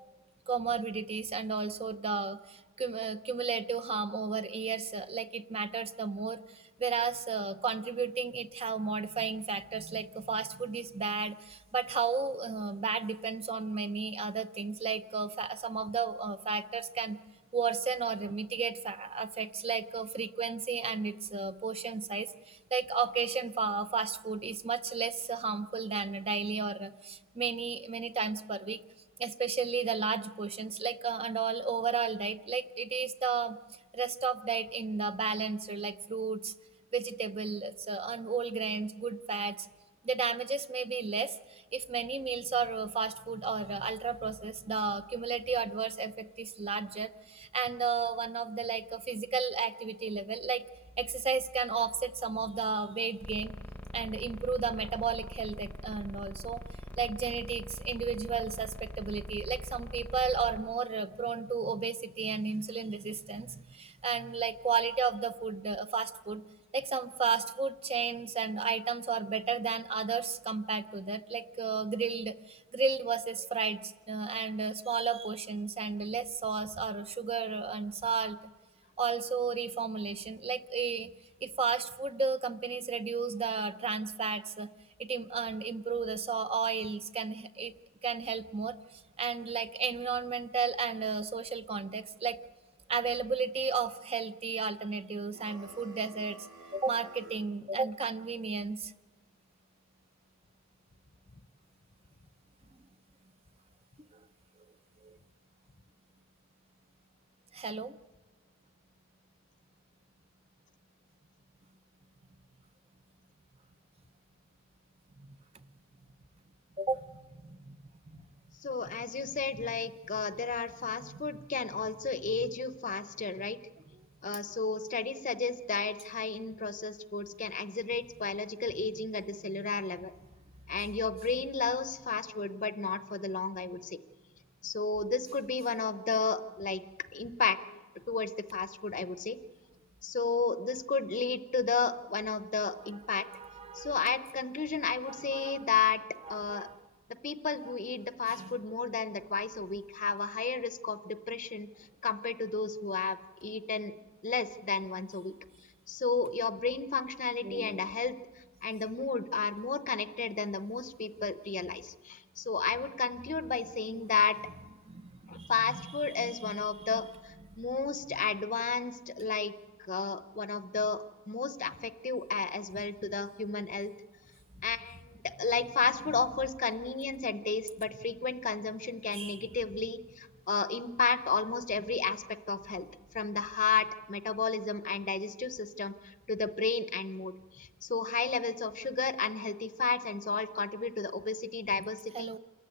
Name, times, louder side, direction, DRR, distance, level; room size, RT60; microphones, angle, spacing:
voice 1, 0.5-17.2 17.5-28.8 29.2-33.6 33.9-36.5 36.9-39.6 40.0-50.6 51.0-53.5 53.9-56.6 57.0-66.4 66.7-78.4 79.0-81.1 81.4-84.7 85.0-87.7 88.0-88.7 89.2-92.4 92.9-96.4 96.7-98.9 105.0-105.2 107.5-108.0 116.8-117.0 117.4-117.8 118.1-118.2 121.0-121.2 129.5-129.7 143.2-144.0 145.1-145.7 146.3-146.8 148.3-148.5 157.4-157.9 164.9-165.8 166.2-166.6 166.9-167.0 179.1-179.5 192.1-192.4, right 5 dB, 30° right, 11 dB, 0.7 m, -33 dB
sound 1, 53.2-60.6, equal, 10° left, 0.9 m, -43 dB
sound 2, 95.3-97.5, right 2 dB, 60° right, 2.6 m, -51 dB
voice 2, 118.6-123.6 124.2-130.1 130.7-134.0 134.6-136.8 137.1-139.4 140.0-143.3 143.7-146.0 146.3-146.7 147.2-153.9 154.2-155.3 155.9-158.1 158.6-164.4 165.3-169.5 169.9-173.9 174.6-182.9 183.1-192.3, left 5 dB, 40° left, 12 dB, 0.8 m, -32 dB
27.5 x 14.5 x 9.4 m, 1.2 s
head